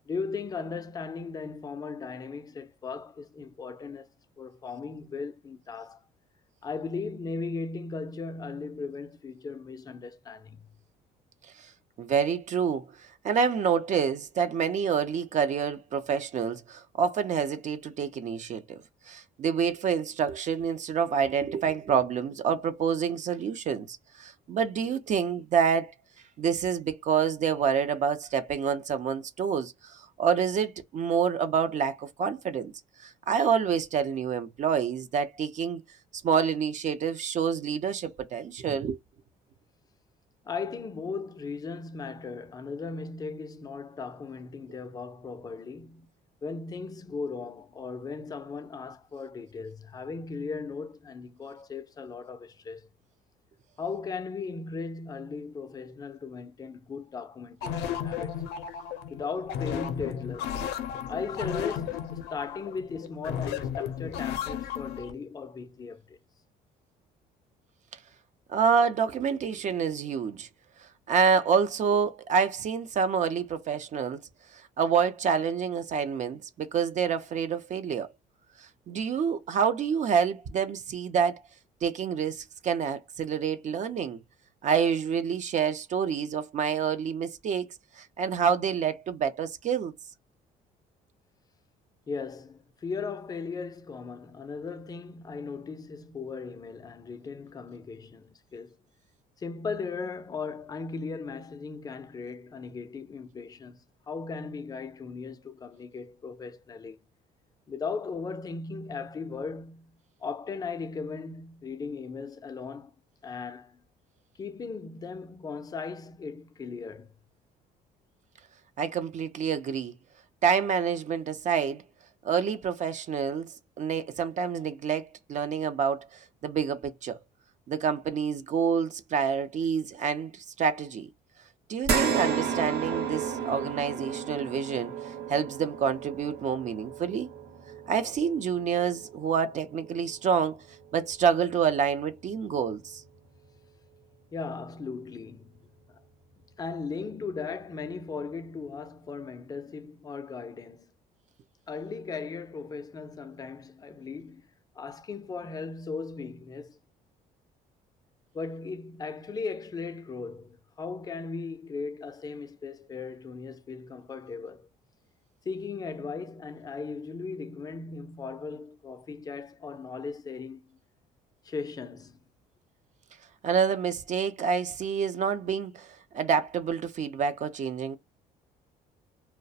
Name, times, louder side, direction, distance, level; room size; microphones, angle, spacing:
voice 1, 0.1-4.1 4.4-6.0 6.6-10.7 40.4-46.1 46.4-52.9 53.8-58.3 59.1-60.5 61.1-66.2 92.1-98.8 99.4-107.0 107.7-112.9 113.2-113.8 114.4-117.1 144.3-145.7 146.6-150.9 151.7-154.5 154.8-156.8 158.3-164.7 165.5-170.8 171.4-172.2, left 4 dB, 20° left, 0.4 m, -37 dB
voice 2, 12.0-12.9 13.2-18.8 19.1-25.9 26.4-32.7 33.0-35.8 36.2-39.0 68.5-70.5 71.1-74.2 74.5-78.1 78.6-81.4 81.8-84.2 84.6-89.9 118.8-119.9 120.4-121.8 122.2-123.5 123.8-127.2 127.7-131.1 131.7-137.3 137.9-140.6 140.9-143.0 173.4-175.9 176.1-178.0, right 7 dB, 45° right, 0.4 m, -27 dB
sound 1, 57.6-65.1, left 9 dB, 85° left, 0.5 m, -34 dB
sound 2, 131.8-140.5 140.9-141.0 142.5-142.6, right 6 dB, 65° right, 0.8 m, -33 dB
2.3 x 2.1 x 2.6 m
cardioid pair, 110°, 17 cm